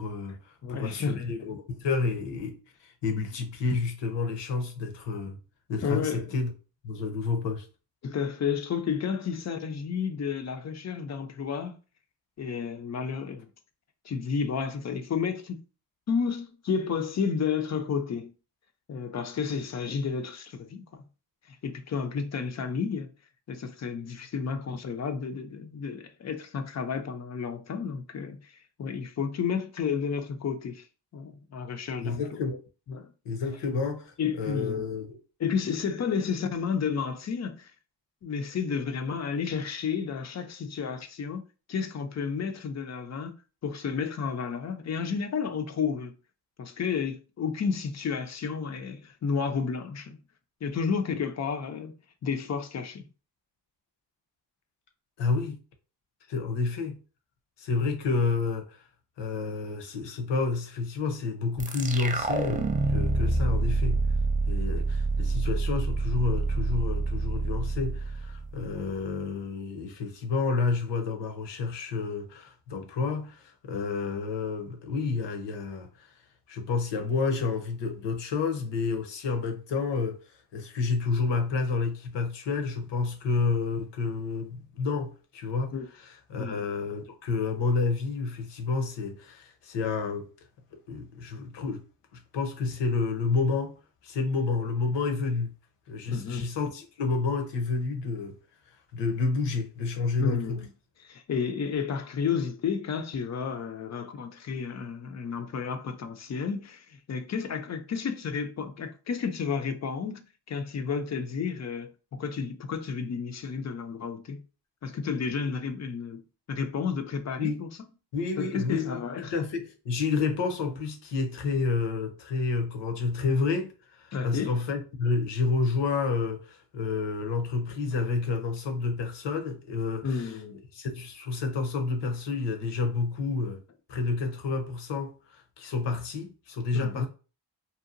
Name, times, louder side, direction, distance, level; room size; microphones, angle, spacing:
voice 1, 0.0-2.5 2.8-5.4 5.7-6.5 6.8-7.7 32.0-32.6 33.2-35.2 55.2-55.6 56.3-57.0 57.6-58.8 59.2-64.0 64.5-76.1 76.5-80.2 80.5-85.7 86.3-90.3 90.9-91.8 92.1-93.7 94.0-95.5 95.9-98.3 98.9-100.6 117.4-117.6 118.1-119.0 119.3-130.3 130.7-133.6 133.9-137.1, left 4 dB, 70° left, 0.8 m, -30 dB
voice 2, 0.6-1.3 5.8-6.4 8.0-11.7 12.4-13.5 14.0-15.6 16.1-18.3 18.9-21.0 21.5-23.1 23.5-30.9 31.1-32.2 32.9-33.1 34.2-34.9 35.4-37.7 38.2-41.4 41.7-43.4 43.6-46.1 46.6-50.2 50.6-51.9 52.2-53.0 85.7-85.9 86.4-86.6 96.1-96.5 100.2-100.7 101.0-110.2 110.5-114.4 114.8-117.7 118.4-119.3 124.1-124.6 130.0-130.6 136.7-137.1, left 6 dB, 40° left, 0.5 m, -31 dB
sound 1, 61.6-68.9, right 3 dB, 20° right, 0.4 m, -27 dB
2.8 x 2.2 x 2.5 m
cardioid pair, 70°, 44 cm